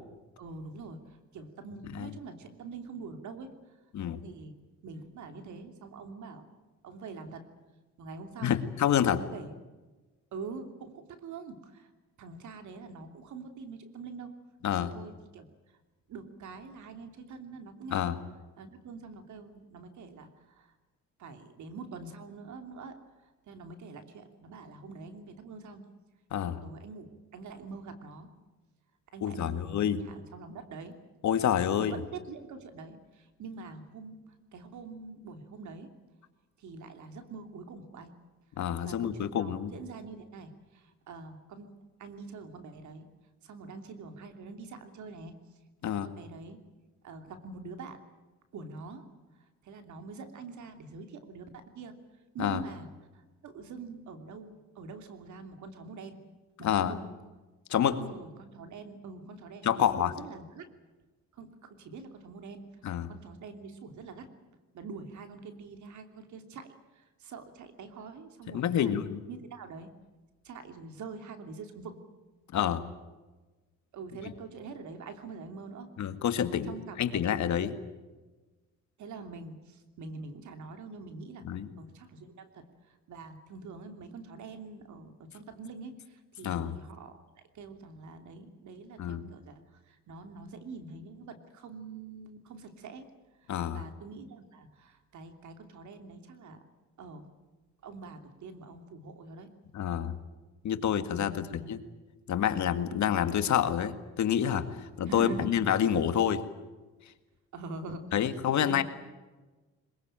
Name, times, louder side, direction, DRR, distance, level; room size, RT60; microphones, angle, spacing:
voice 1, 0.4-3.8 4.2-4.5 4.8-6.5 6.8-7.5 8.0-8.6 9.1-9.5 10.3-11.9 12.2-14.3 14.7-15.5 16.1-18.1 18.6-20.7 21.2-23.0 23.5-25.8 26.4-28.3 29.1-31.0 31.7-35.9 36.6-38.1 38.8-41.7 42.0-43.1 43.4-45.3 45.8-46.6 47.0-48.0 48.5-49.0 49.6-52.0 52.3-52.9 53.1-56.2 56.6-57.0 57.9-60.7 61.3-64.3 64.7-66.7 66.9-68.9 69.3-69.9 70.4-72.0 73.9-75.9 76.6-77.3 79.0-81.4 81.8-93.0 93.4-96.6 97.0-97.3 97.8-99.5 101.1-101.7 105.0-105.5 107.5-108.8, right 4 dB, 70° right, 7 dB, 3.0 m, -45 dB
voice 2, 8.4-9.2 14.6-14.9 17.9-18.2 26.3-26.6 29.2-30.0 31.2-31.9 38.6-39.7 45.8-46.1 52.4-52.6 56.6-57.0 57.7-58.0 59.6-60.1 62.8-63.1 68.5-69.2 72.5-72.8 76.0-76.7 77.0-77.8 81.4-81.7 86.4-86.7 89.0-89.2 93.5-93.8 99.7-100.1 100.6-101.8 102.3-104.7 105.0-106.4 108.1-108.8, left 9 dB, 70° left, 10 dB, 1.9 m, -28 dB
22.0 x 21.5 x 9.1 m, 1.2 s
cardioid pair, 90°, 30 cm